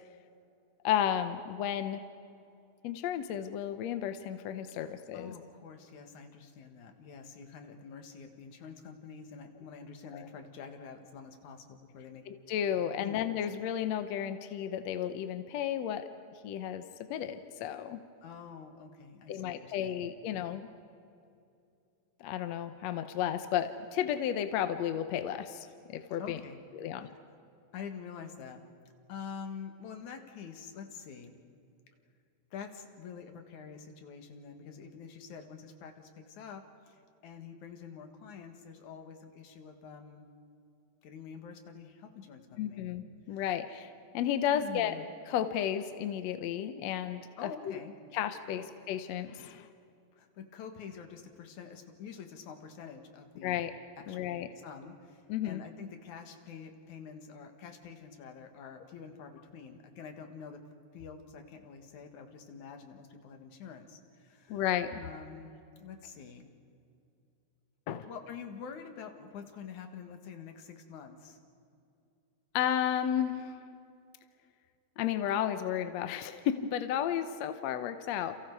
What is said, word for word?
um, when insurances will reimburse him for his Oh, services. of course, yes, I understand that. Yeah, so you're kind of at the mercy of the insurance companies, and I from what I understand, they try to drag it out as long as possible before they make They do, and then payments. there's really no guarantee that they will even pay what he has submitted, so Oh, okay, I they see what might you're saying. pay, you know, I don't know how much less, but typically they probably will pay less if we're being Okay, completely honest. I didn't realize that. Um, well, in that case, let's see. That's really a precarious situation then, because even as you said, once his practice picks up and he brings in more clients, there's always the issue of um, getting reimbursed by the health insurance company. Mhm. Right, and he does get Hmm. co-pays immediately and a Oh, few okay. cash-based patients. But co-pays are just a percent. a sm- Usually, it's a small percentage of the Right, actual right. sum, and Mhm. I think the cash pay payments or cash patients rather are few and far between. Again, I don't know the field, so I can't really say, but I would just imagine that most people have insurance. Right. Um, let's see. Well, are you worried about what's going to happen in, let's say, in the next six months? Um, I mean, we're always worried about it, but it always so far works out.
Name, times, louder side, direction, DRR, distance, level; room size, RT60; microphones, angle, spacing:
voice 1, 0.8-2.0 2.8-5.3 10.1-10.3 12.3-16.1 16.4-16.8 17.1-18.0 19.3-20.7 22.2-26.4 26.8-27.1 42.6-45.0 45.3-47.2 48.1-49.7 53.4-53.7 54.1-54.5 55.3-55.6 64.5-65.0 67.9-68.1 72.5-73.5 75.0-78.3, left 10 dB, 70° left, 9 dB, 2.0 m, -33 dB
voice 2, 4.8-12.2 13.0-13.3 18.2-20.1 26.2-26.6 27.7-28.6 29.1-31.4 32.5-40.3 41.0-42.8 43.3-43.4 44.5-45.1 47.4-48.0 50.1-53.6 54.1-60.6 60.9-64.6 64.9-66.5 68.1-71.4, left 6 dB, 85° left, 5 dB, 3.2 m, -47 dB
29.5 x 29.0 x 4.8 m, 2.5 s
omnidirectional pair, 3.3 m